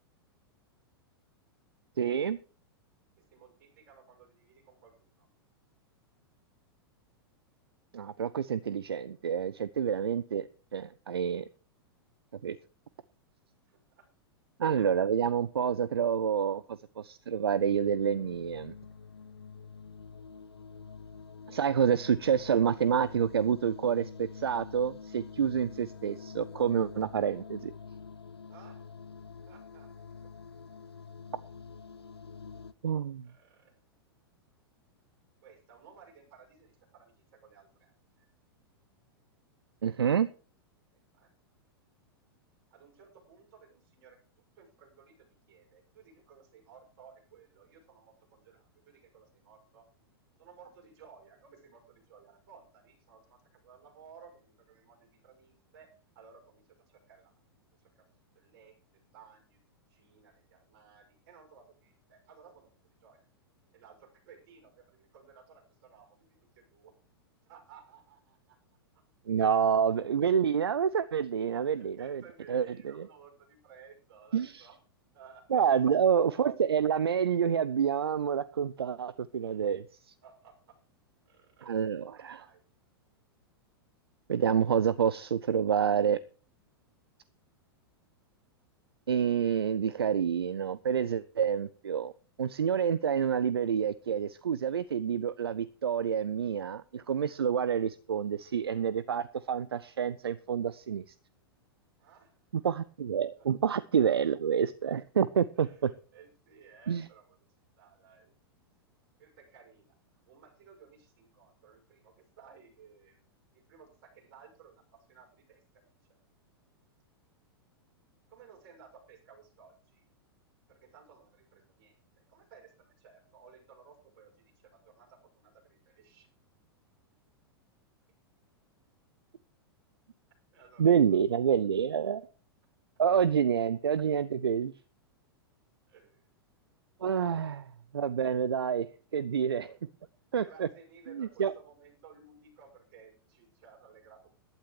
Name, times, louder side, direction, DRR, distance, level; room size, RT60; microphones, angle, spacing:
voice 1, 2.0-2.4 7.9-11.4 12.4-12.6 14.6-18.7 21.5-27.7 32.8-33.3 39.8-40.3 69.3-72.2 72.5-73.1 74.3-74.7 75.5-80.1 81.7-82.4 84.3-86.2 89.1-92.1 92.4-101.1 102.5-105.9 106.9-107.0 130.8-132.2 133.0-134.7 137.0-138.9 139.1-139.8 140.3-140.7 141.1-141.5, right 8 dB, 70° right, 17 dB, 0.5 m, -28 dB
voice 2, 3.2-5.3 13.7-14.1 28.5-28.9 29.5-29.9 33.2-33.8 35.4-38.3 40.9-41.3 42.7-49.9 50.4-57.4 58.3-63.3 63.7-66.9 67.4-68.6 71.6-74.8 75.1-75.4 80.2-80.7 81.2-81.9 82.1-82.6 102.0-102.4 103.4-103.5 105.5-107.4 107.8-108.4 109.2-110.0 110.3-116.2 118.3-120.1 120.7-126.3 130.5-130.9 135.9-136.3 140.3-144.4, right 6 dB, 45° right, 0 dB, 6.5 m, -57 dB
sound 1, 17.6-32.7, left 5 dB, 80° left, 0.6 m, -47 dB
18.5 x 12.0 x 3.2 m, 0.38 s
figure-of-eight pair, 100°, 13 cm